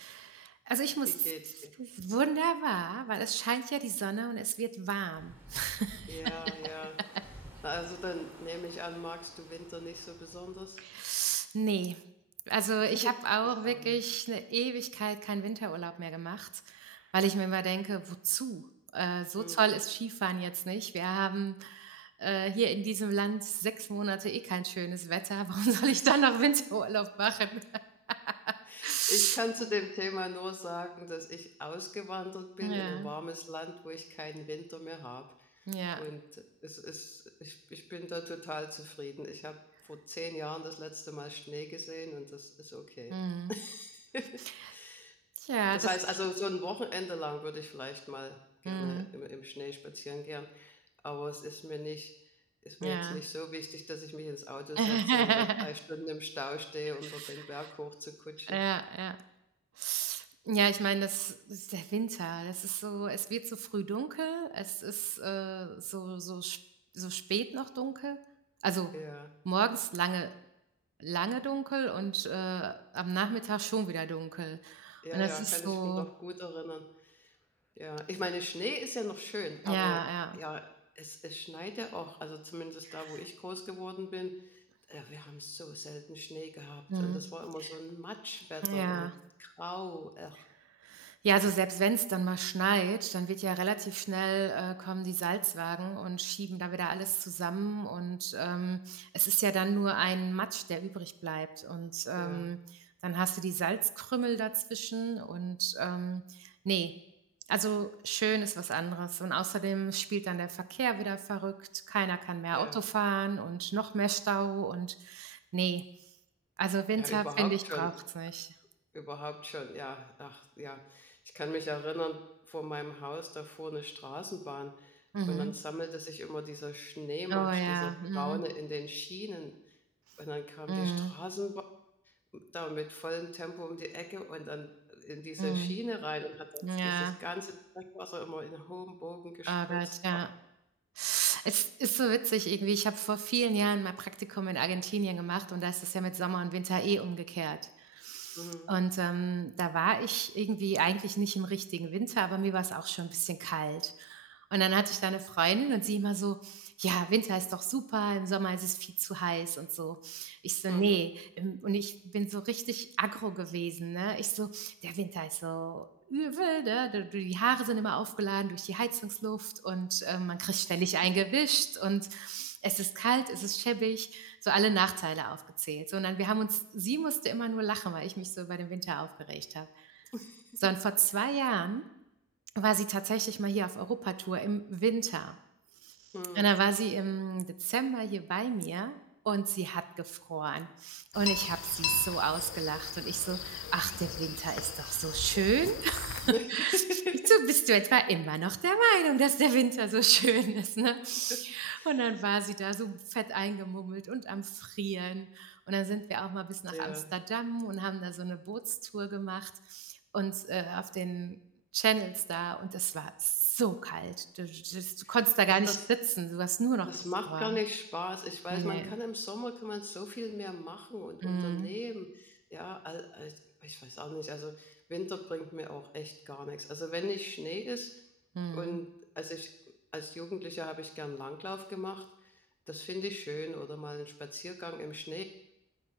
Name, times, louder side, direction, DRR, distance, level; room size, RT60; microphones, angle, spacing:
voice 1, 0.0-1.1 1.8-6.6 10.8-12.0 12.5-18.7 18.9-27.8 28.1-28.6 28.8-29.7 32.6-33.1 35.7-36.0 43.1-43.5 44.6-44.7 45.4-45.9 48.7-49.1 52.8-53.2 54.8-55.7 57.0-57.7 58.5-59.2 59.8-66.6 66.9-68.2 68.6-69.0 69.5-70.3 71.0-76.1 79.6-80.4 82.9-83.2 86.9-87.2 87.6-87.7 88.6-89.1 90.9-102.6 103.0-106.9 107.5-111.6 111.9-115.8 116.6-118.5 125.1-125.5 127.3-128.4 130.7-131.2 135.4-135.8 136.6-137.2 139.5-140.3 141.0-147.6 148.0-179.7 180.6-181.9 182.6-185.4 186.4-189.0 189.3-196.8 197.3-211.4 211.7-216.9 217.3-217.6 218.5-218.9 221.2-221.7 228.3-228.8, right 7 dB, 90° right, 14 dB, 0.4 m, -31 dB
voice 2, 1.1-1.7 6.1-7.0 7.6-10.8 13.0-13.1 13.6-14.0 19.4-19.7 25.8-26.1 28.7-35.3 36.0-39.6 39.8-43.1 43.5-44.3 44.7-45.1 45.7-50.8 51.0-52.1 52.6-58.6 68.9-69.3 75.0-77.3 77.8-80.0 80.3-80.6 81.0-84.6 84.9-89.1 89.4-90.5 102.2-102.5 112.5-112.8 117.0-117.9 118.9-122.2 122.5-125.0 125.3-129.5 130.2-131.6 132.5-140.3 141.2-141.3 148.4-148.7 160.7-161.0 170.7-170.8 180.1-180.4 186.1-186.5 196.3-196.5 196.8-197.2 201.8-202.1 206.7-207.1 215.0-215.2 215.5-215.8 216.9-223.3 223.6-227.9 228.5-228.9 229.2-229.5 229.9-232.0 232.7-235.2, left 1 dB, 10° left, 7 dB, 0.6 m, -40 dB
sound 1, 5.1-10.7, right 1 dB, 10° right, 0.9 m, -52 dB
sound 2, 191.1-196.3, left 10 dB, 65° left, 0.4 m, -37 dB
7.7 x 4.7 x 5.7 m, 0.84 s
head